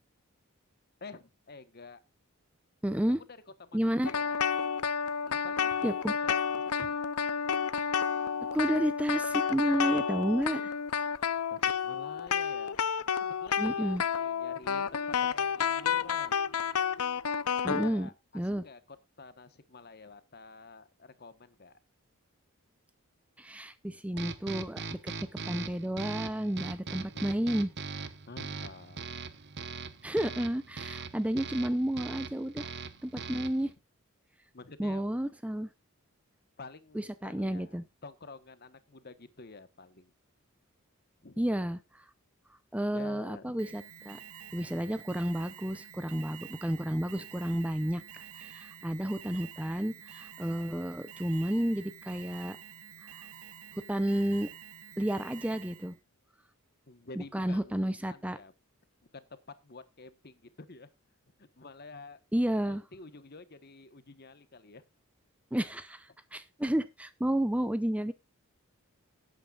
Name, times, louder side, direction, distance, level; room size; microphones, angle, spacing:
voice 1, 1.0-2.0 3.7-4.4 5.2-5.8 6.5-6.7 11.5-15.0 15.5-16.4 17.6-18.8 19.2-21.8 27.1-27.2 28.3-29.0 34.5-35.2 36.6-40.1 41.2-41.4 42.9-43.5 56.9-58.5 59.1-60.9 61.4-62.2 62.5-64.8, left 3 dB, 45° left, 1.2 m, -49 dB
voice 2, 2.8-3.2 3.7-4.1 5.8-6.1 8.5-10.7 13.6-14.0 17.6-18.1 18.3-18.6 23.4-25.1 25.5-27.7 30.0-32.7 33.0-33.7 34.8-35.7 36.9-37.8 41.4-42.1 42.7-44.2 44.5-52.6 53.1-53.3 53.7-54.5 55.0-55.9 57.2-58.4 62.3-62.8 65.5-68.1, right 1 dB, 5° right, 0.5 m, -31 dB
sound 1, 4.0-17.9, left 7 dB, 85° left, 0.7 m, -30 dB
sound 2, 24.2-33.7, right 4 dB, 50° right, 1.1 m, -41 dB
Alarm, 43.6-56.0, right 9 dB, 75° right, 1.3 m, -49 dB
18.0 x 8.9 x 2.4 m
head